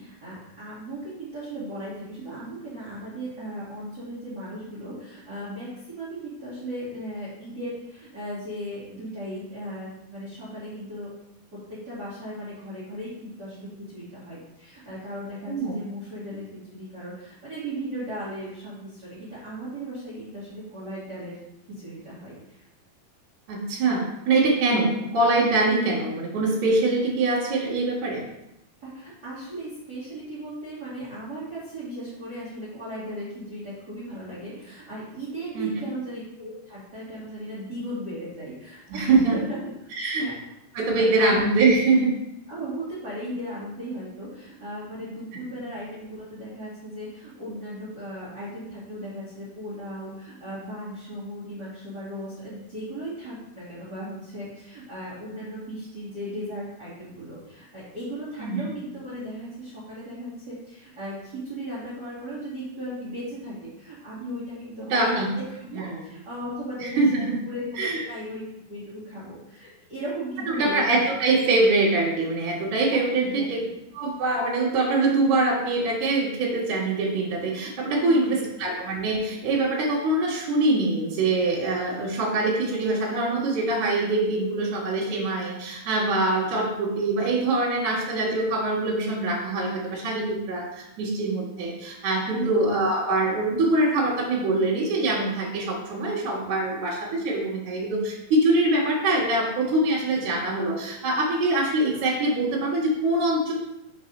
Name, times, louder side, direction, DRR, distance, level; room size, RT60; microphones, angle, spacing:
voice 1, 0.0-11.1 11.5-21.4 21.7-22.6 28.8-39.6 40.2-40.3 40.9-41.4 42.5-68.4 68.7-70.8 72.9-73.7 77.9-78.5 92.3-92.5 93.1-93.2, right 1 dB, 35° right, -10 dB, 1.8 m, -37 dB
voice 2, 23.5-28.2 35.5-35.7 38.9-39.4 39.9-40.3 40.7-42.1 58.4-58.6 64.9-65.3 65.7-66.0 66.8-67.3 67.8-68.0 70.5-73.6 73.9-103.5, right 2 dB, 55° right, -9 dB, 2.7 m, -24 dB
5.6 x 4.6 x 5.4 m, 0.87 s
omnidirectional pair, 4.7 m